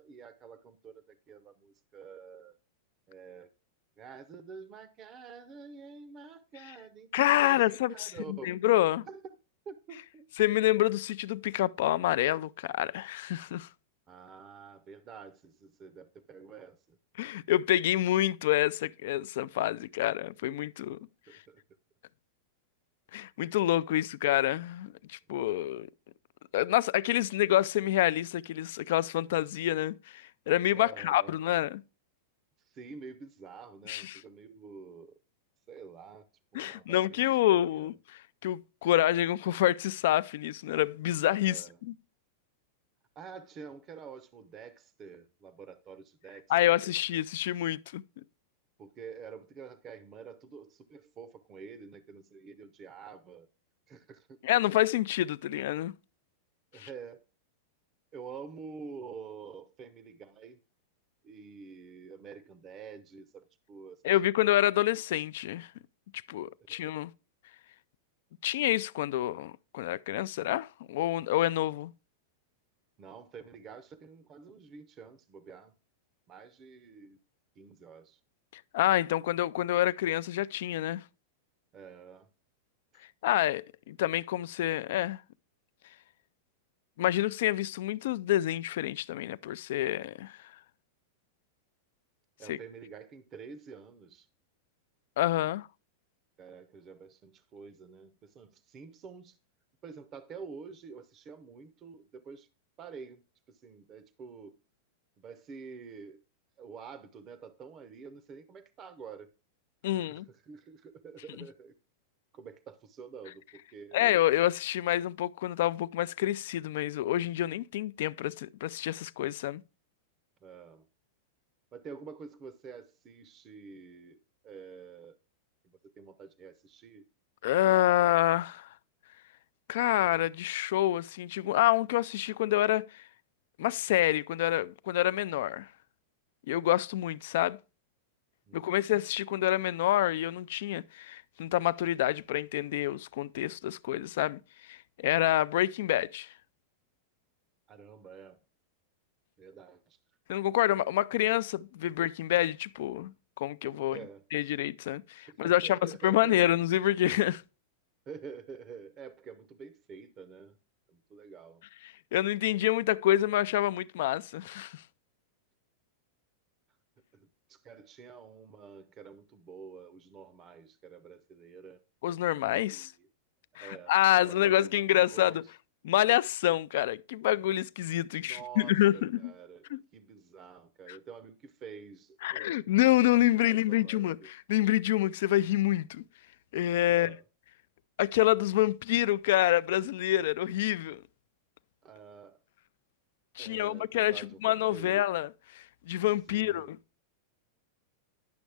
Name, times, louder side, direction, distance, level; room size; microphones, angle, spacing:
voice 1, 0.0-2.6 3.1-3.5 4.0-7.1 7.4-8.6 9.1-9.4 9.7-10.3 14.1-17.0 21.3-21.6 30.7-31.4 32.6-35.1 35.7-36.3 36.5-37.9 41.4-41.8 43.2-46.8 48.8-53.5 53.9-54.4 56.7-57.2 58.1-60.6 61.2-64.0 66.7-66.8 73.0-75.7 76.3-77.2 77.6-78.2 81.7-82.3 82.9-83.0 92.4-94.3 96.4-99.4 99.8-102.5 102.8-103.2 103.5-104.5 105.2-106.2 106.6-109.3 109.8-111.7 112.3-114.2 120.4-120.9 121.7-125.2 125.6-127.0 127.6-127.8 138.5-138.9 147.7-148.4 149.4-150.0 153.8-154.5 155.3-156.3 158.1-160.6 160.9-161.6 167.1-171.8 172.7-173.1 173.6-175.5 178.1-182.6 182.9-183.0 183.4-184.3 186.9-187.2 191.8-192.4 193.4-195.1 196.3-196.7, right 6 dB, 30° right, 0.7 m, -48 dB
voice 2, 7.1-9.1 10.4-13.7 17.2-21.0 23.1-25.9 26.5-31.8 33.9-34.0 36.5-41.9 46.5-48.0 54.4-55.9 56.8-56.9 64.0-65.7 66.3-67.1 68.4-71.9 78.7-81.0 83.2-85.2 87.0-90.4 92.5-92.6 95.2-95.7 109.8-110.3 113.9-119.6 127.4-128.7 129.7-133.0 133.6-135.7 136.5-137.6 138.5-144.4 144.7-146.3 150.3-154.0 154.3-157.4 162.1-164.8 172.0-172.9 173.6-175.4 175.8-179.3 179.7-179.8 180.9-181.0 182.2-186.0 186.5-187.2 188.0-191.0 193.4-196.8, left 14 dB, 65° left, 0.4 m, -27 dB
10.5 x 6.2 x 3.4 m
supercardioid pair, 145°, 0 cm